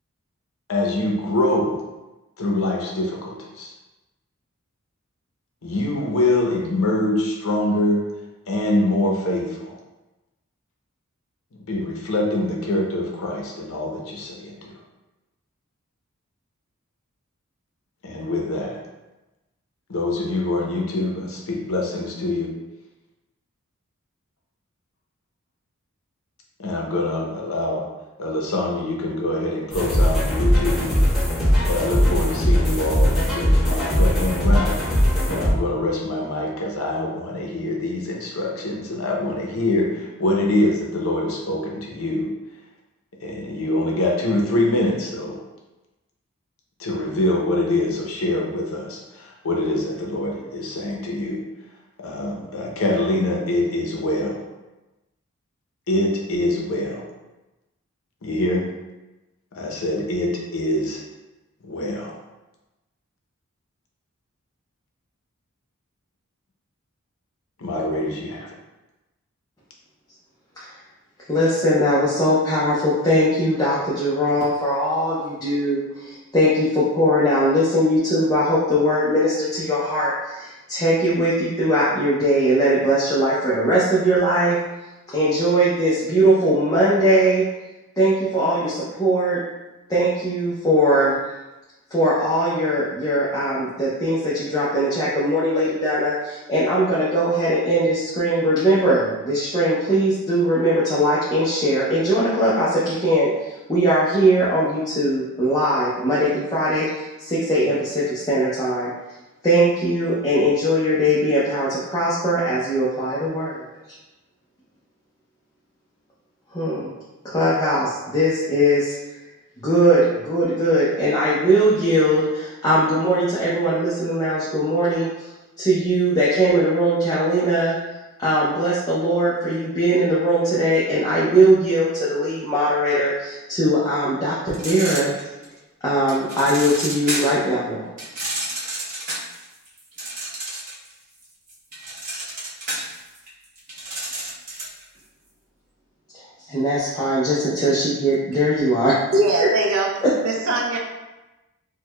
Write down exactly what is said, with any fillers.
as you grow through life's difficulties, you will emerge stronger and more faithful. Be reflecting the character of Christ in all that you say and do. And with that, those of you who are on YouTube, I speak blessings to you. And I'm going to allow uh, Lasagna, you can go ahead and close out on YouTube. But I look forward to seeing you all. And I'm going to rest my mic because I want to hear these instructions and I want to hear what it is that the Lord has spoken to you. And you only got two or three minutes so, to reveal what it is, so share with us what it is that the Lord is saying to you. Uh, uh, Catalina, it is well. It is well. You hear? I said it is well. Moderators, you have it. Listen, that was so powerful. Thank you, Doctor Jerome, for all you do. Thank you for pouring out. Listen, YouTube, I hope the word ministered to your heart. Take it with you throughout your day and let it bless your life for the rest of your life. Enjoy this beautiful Monday. Thank you for all your support. Thank you for for all your your um the things that you dropped in the chat. Good morning, Lady Donna. And I'm gonna go ahead and end this screen. Remember this stream. Please do remember to like and share. And join the clubhouse if you can. We are here on YouTube live Monday through Friday, six a.m. Pacific Standard Time. Thank you and enjoy your day. Be empowered to prosper as you apply the word. Hmm. Clubhouse, this is good, good, good. And I will yield. Um, good morning to everyone listening lounge. Good morning to you that came in the room, Catalina. Um, bless the Lord for you being in the room today. And I will yield to the lead moderator, to um, Doctor Vera. Um, I yield to you right now. And that's fine, just until she get, there you are. Yeah, there you go. Miss Tanya.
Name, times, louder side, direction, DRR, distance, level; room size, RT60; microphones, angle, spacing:
voice 1, 0.7-1.8 2.4-3.7 5.6-8.0 8.5-9.7 11.7-14.8 18.0-18.8 19.9-22.5 26.6-27.8 28.2-30.8 31.4-34.8 35.2-42.3 43.2-45.4 46.8-51.4 52.0-54.4 55.9-57.0 58.2-58.7 59.5-61.0 61.6-62.2 67.6-68.5, left 1 dB, 70° left, -1 dB, 0.7 m, -24 dB
sound 1, 29.7-35.5, equal, ahead, 0.9 m, -19 dB
voice 2, 71.3-84.6 85.1-87.4 88.0-89.4 89.9-91.1 91.9-108.9 109.4-113.6 116.5-116.9 117.2-118.9 119.6-125.3 125.6-127.7 128.2-135.1 135.8-137.9 146.1-148.9 150.0-150.1, right 1 dB, 15° left, -8 dB, 0.5 m, -20 dB
sound 2, 134.5-135.6 136.1-137.4 138.0-140.9 141.2-144.8, right 1 dB, 40° right, 0.8 m, -30 dB
voice 3, 149.1-149.9 150.2-150.8, right 1 dB, 70° right, 0 dB, 0.5 m, -20 dB
4.5 x 2.2 x 2.2 m, 1.0 s
head